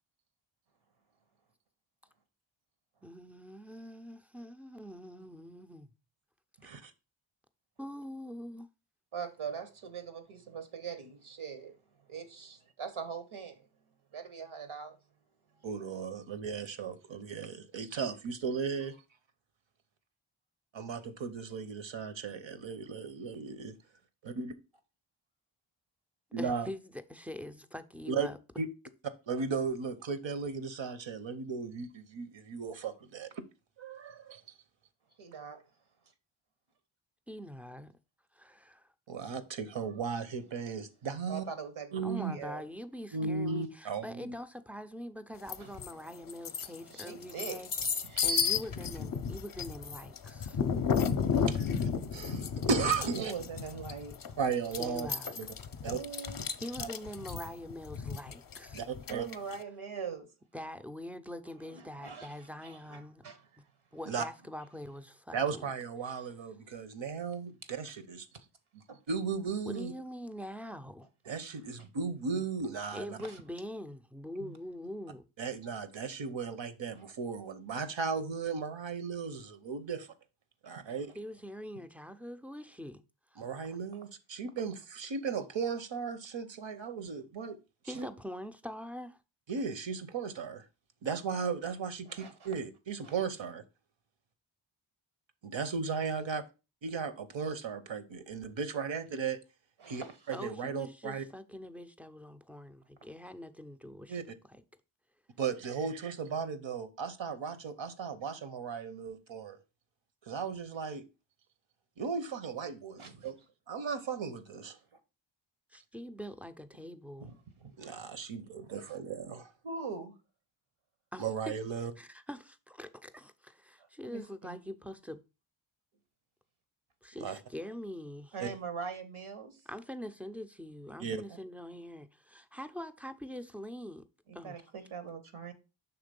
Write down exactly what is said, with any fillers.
Ooh. Fuck though, that's too big of a piece of a spaghetti. Shit, bitch, that's a whole pan. Better be a hundred dollars. Hold on, let me ask y'all. Let me ask. Hey, Tough, you still in here? I'm about to put this link in the side chat. Let me, let, let me, let me. Nah, that shit is fucking you let, up. Let me know. Look, click that link in the side chat. Let me know if you if you if you gonna fuck with that. He not. He not. Well, I take her wide hip ass down. I thought it was that oh my god, you be scaring me. Oh. But it don't surprise me because I was on Mariah Mills' page earlier today, and you was in them. You was in them likes. Who was in them likes? Probably a long. He was in them Mariah Mills likes. That Mariah Mills. That weird looking bitch. That that Zion. What nah, basketball player was fucking. That was probably a while ago because now that shit is. Boo boo boo. What do you mean now? That shit is boo boo. Nah, it nah. was been boo boo. That nah, that shit wasn't like that before. When my childhood, Mariah Mills is a little different. All right. She was here in your childhood. Who is she? Mariah Mills. She been she been a porn star since like I was a what? She's she, a porn star. Yeah, she's a porn star. That's why. That's why she keep it. She's a porn star. That's who Zion got. He got a porn star pregnant, and the bitch right after that, he got pregnant oh, right on right. Fucking a bitch that was on porn, like it had nothing to do with what yeah. she looked like. But the whole twist about it though, I started watching. I started watching Mariah Mills porn, cause I was just like, you only fucking white boys, bro. I'm not fucking with this. She built like a table. Nah, she built different now. Who? Mariah Mills. She just looked like you supposed to. She scared me. Her name Mariah Mills? I'm finna send it to you. I'm yeah. finna send it on here. How do I copy this link? You gotta oh. click that little triangle.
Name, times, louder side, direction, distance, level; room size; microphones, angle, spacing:
voice 1, 3.0-5.9 6.6-6.9 7.8-8.7 26.4-28.4 37.3-37.9 38.3-38.9 42.0-47.7 48.2-50.6 54.8-55.5 56.1-56.3 56.6-58.8 60.5-63.2 63.9-65.7 69.7-71.1 72.3-72.4 72.9-75.2 81.2-83.0 83.3-83.4 87.9-89.2 100.3-104.2 104.5-104.6 115.7-117.3 121.1-121.3 121.8-125.2 127.0-128.4 129.7-134.1 134.3-134.6, left 1 dB, 5° right, 0.3 m, -44 dB
voice 2, 9.1-11.8 12.1-13.7 14.1-15.0 35.2-35.6 41.3-42.6 45.6-45.7 46.9-48.5 53.2-54.1 55.8-56.4 59.1-60.3 61.6-63.7 68.9-69.0 71.2-71.3 71.8-71.9 73.2-73.4 74.4-74.6 76.9-77.1 80.6-81.0 81.7-81.8 87.9-88.0 92.1-92.5 93.0-93.1 99.8-100.1 113.0-113.3 117.2-117.3 117.6-118.0 118.7-118.8 119.6-120.1 123.8-124.6 128.3-129.6 134.3-135.5, right 6 dB, 85° right, 1.2 m, -42 dB
voice 3, 15.6-18.9 20.7-23.7 24.2-24.5 26.3-26.7 28.1-28.3 28.6-28.7 29.3-33.3 33.8-34.4 39.1-41.4 41.9-42.3 43.1-44.3 51.5-53.3 54.4-55.1 55.4-55.5 55.8-56.0 56.8-56.9 58.7-59.2 64.1-64.2 65.3-68.3 68.7-68.8 69.1-69.9 71.3-73.2 75.4-80.1 80.6-81.1 83.4-87.6 87.8-88.1 89.5-90.6 91.0-93.6 95.4-96.4 96.8-99.4 99.9-100.0 100.3-101.3 104.1-104.3 105.4-109.6 110.3-111.1 112.0-113.4 113.7-114.8 117.8-119.5 121.2-121.9 127.2-127.4 128.4-128.5 131.0-131.2, right 5 dB, 65° right, 0.8 m, -36 dB
sound 1, 45.5-45.9 46.3-59.6, left 6 dB, 45° left, 0.5 m, -33 dB
5.9 x 3.6 x 5.2 m
wide cardioid pair, 120°, 48 cm